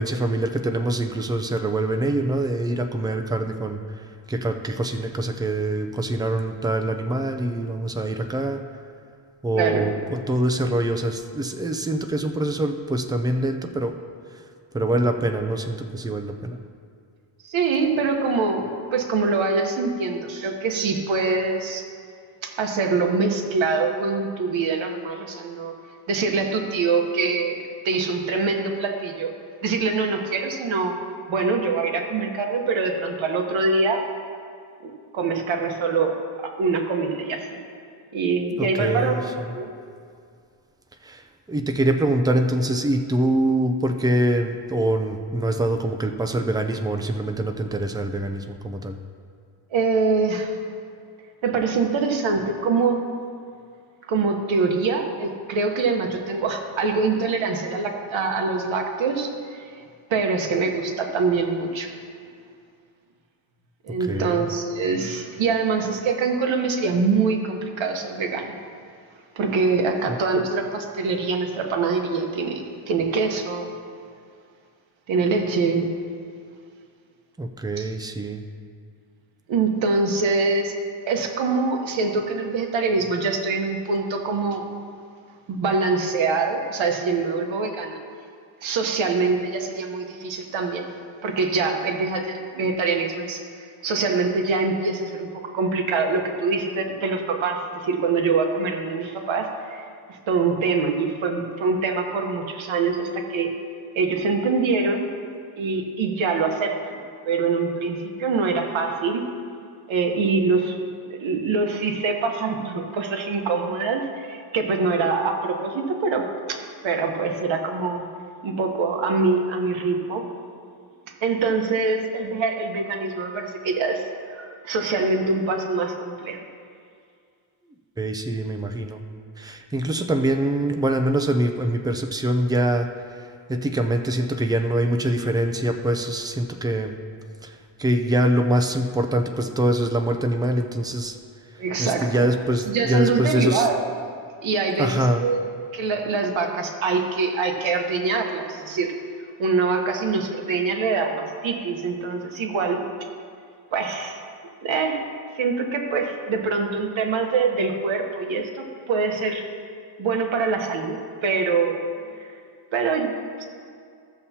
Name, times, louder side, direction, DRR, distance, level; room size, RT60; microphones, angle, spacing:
voice 1, 0.0-8.6 9.4-13.9 14.7-16.6 38.6-39.5 41.0-49.0 64.1-64.4 70.1-70.2 77.4-78.4 128.0-129.0 129.4-137.0 137.4-141.2 141.5-143.7 144.8-145.2, right 1 dB, 10° right, 6 dB, 0.4 m, -24 dB
voice 2, 9.5-9.9 17.4-21.9 22.4-25.7 26.1-29.3 29.6-31.0 31.3-34.0 34.8-37.6 38.1-39.7 49.7-50.6 51.4-53.0 54.1-59.7 60.1-61.9 63.9-68.6 69.4-73.7 75.1-75.9 77.8-77.9 79.5-80.7 81.1-84.7 85.5-88.0 88.6-90.9 91.2-93.4 93.8-103.5 103.9-105.1 105.6-107.0 107.2-109.2 109.9-110.8 111.1-118.0 118.4-120.3 121.2-126.4 141.6-142.1 142.7-143.9 144.4-145.4 145.7-148.9 149.4-153.1 153.7-154.2 154.6-155.1 155.4-159.5 160.0-161.9 162.2-162.3 162.7-163.4, right 4 dB, 65° right, 4 dB, 1.1 m, -24 dB
15.0 x 7.0 x 2.8 m, 2.2 s
cardioid pair, 120°, 49 cm